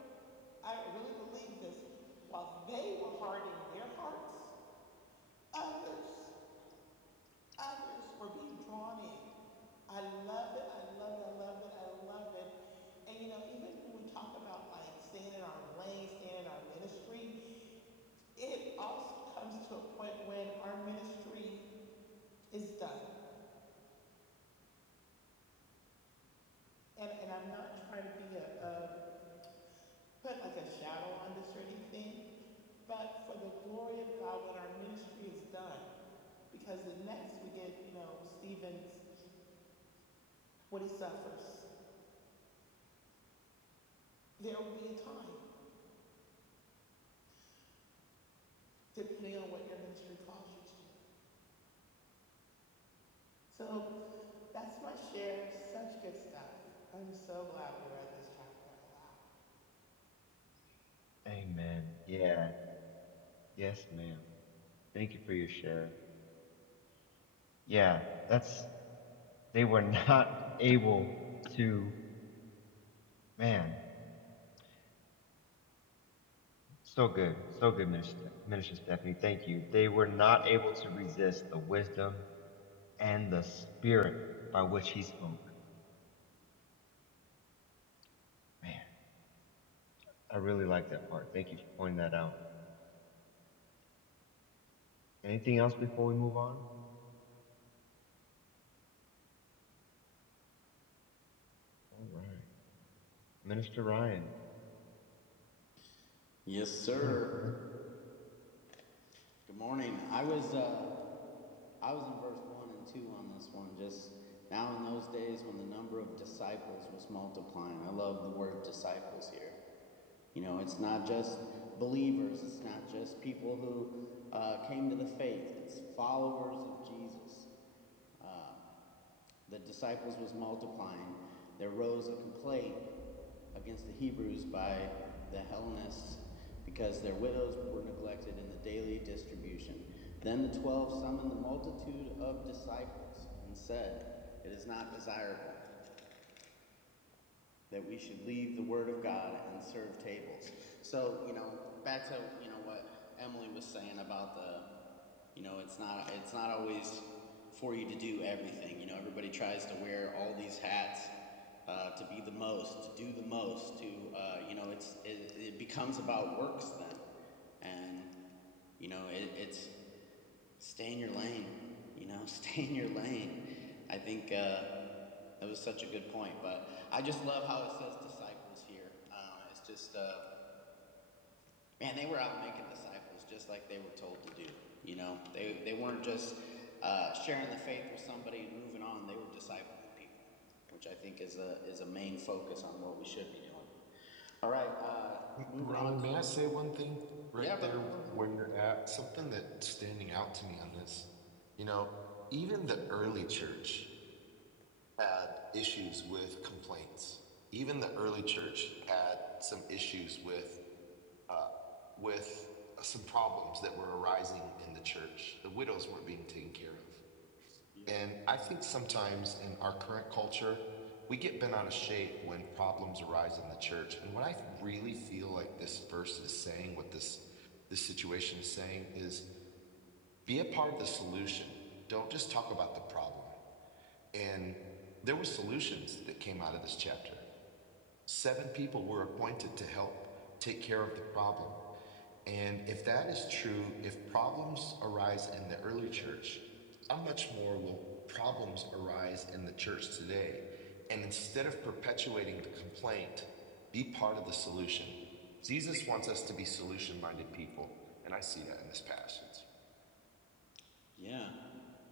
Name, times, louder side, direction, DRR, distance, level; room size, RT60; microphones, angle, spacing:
voice 1, 0.6-1.8 2.3-4.5 5.5-6.3 7.6-9.3 9.9-17.8 18.4-21.6 22.5-23.1 27.0-29.0 29.7-29.9 30.2-32.2 32.9-35.9 36.5-39.3 40.7-41.6 44.4-45.4 47.3-47.7 48.9-50.9 53.5-56.6 56.9-59.2 60.7-60.8, equal, 15° left, 0 dB, 1.6 m, -47 dB
voice 2, 61.3-62.5 63.6-64.3 64.9-65.9 67.7-68.6 69.5-70.3 70.6-71.1 71.5-71.9 73.4-73.8 76.9-77.3 77.6-78.1 78.5-82.2 83.0-84.1 84.5-85.4 88.6-88.9 90.3-92.3 95.2-96.6 101.9-102.4 103.4-104.3 107.0-107.1 107.4-107.5, left 7 dB, 60° left, 15 dB, 0.3 m, -33 dB
voice 3, 106.5-107.3 108.7-108.8 109.1-110.9 111.8-114.1 114.5-119.6 120.3-123.9 124.3-127.5 128.2-128.6 129.5-132.8 133.5-134.9 135.3-144.0 144.4-145.6 146.4-146.5 147.7-151.6 151.8-154.6 155.4-157.0 157.5-161.1 161.7-167.0 167.6-168.1 168.8-169.7 170.6-171.5 172.0-174.7 175.4-180.3 181.8-190.3 190.7-196.3 197.4-198.2 217.7-218.0 255.7-255.8 261.0-261.3, left 3 dB, 35° left, 6 dB, 0.9 m, -42 dB
sound 1, 132.9-144.3, equal, 35° right, 2.2 m, -52 dB
voice 4, 195.4-197.0 197.3-201.1 201.6-201.9 202.3-203.9 205.0-207.2 207.5-210.5 211.3-211.6 212.0-212.5 212.8-217.0 217.9-220.6 221.1-229.3 230.3-231.6 231.9-233.3 234.1-234.6 235.0-237.2 238.1-239.9 240.4-246.4 246.9-247.8 248.1-253.3 253.7-255.0 255.4-257.7 258.0-259.4, right 5 dB, 90° right, 11 dB, 0.7 m, -39 dB
16.0 x 11.5 x 5.7 m, 3.0 s
head